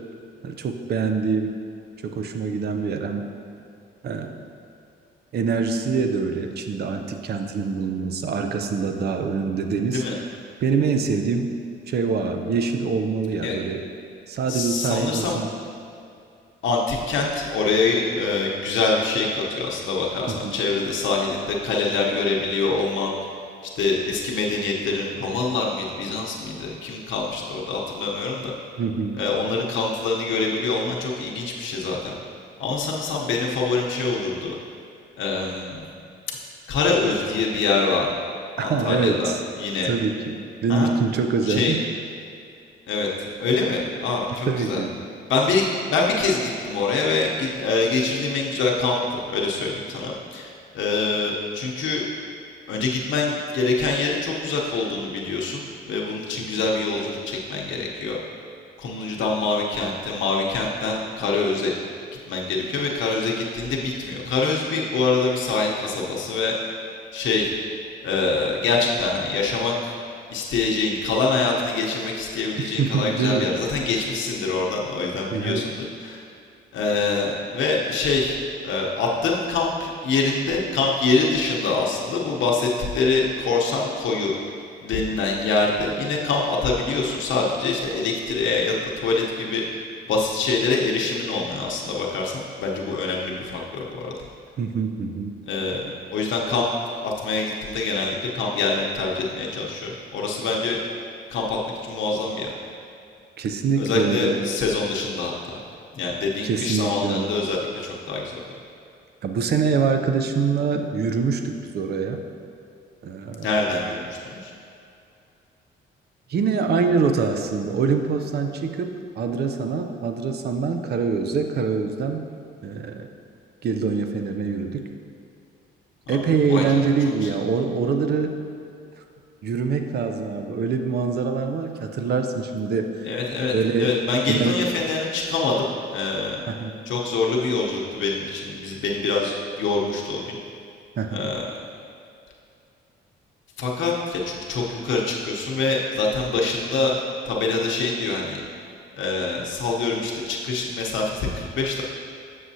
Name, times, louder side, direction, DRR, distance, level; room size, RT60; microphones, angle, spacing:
voice 1, 0.4-1.5 2.0-3.2 4.0-4.4 5.3-10.0 10.6-11.5 11.9-13.8 14.3-15.5 20.3-20.6 28.8-29.2 38.6-39.4 39.9-40.4 40.6-41.8 44.5-45.0 72.6-73.5 75.3-75.7 94.6-95.3 103.4-104.4 106.4-107.3 109.2-112.2 113.0-113.5 116.3-122.3 122.6-123.1 123.6-124.9 126.1-128.4 129.4-133.1 133.5-133.9 134.3-134.6 136.5-136.7 141.0-141.3, right 5 dB, 55° right, 6 dB, 0.6 m, -24 dB
voice 2, 14.5-15.4 16.6-23.1 23.8-28.5 29.2-32.1 32.6-34.5 35.2-35.8 36.7-38.1 38.6-39.3 39.6-39.9 40.7-40.9 41.4-41.8 42.9-44.8 45.3-52.1 52.7-58.2 58.8-61.7 62.3-66.6 67.1-67.5 68.0-69.9 70.3-76.2 76.7-78.4 78.6-84.3 84.8-94.2 95.5-96.7 97.0-100.8 101.3-102.5 103.8-105.6 105.9-108.4 113.4-114.5 126.1-126.8 127.2-127.3 133.0-136.4 136.9-140.4 141.1-141.5 143.6-147.0 147.3-148.4 149.0-151.8, left 3 dB, 75° left, -2 dB, 0.8 m, -25 dB
7.2 x 6.4 x 2.7 m, 2.5 s
cardioid pair, 90°, 20 cm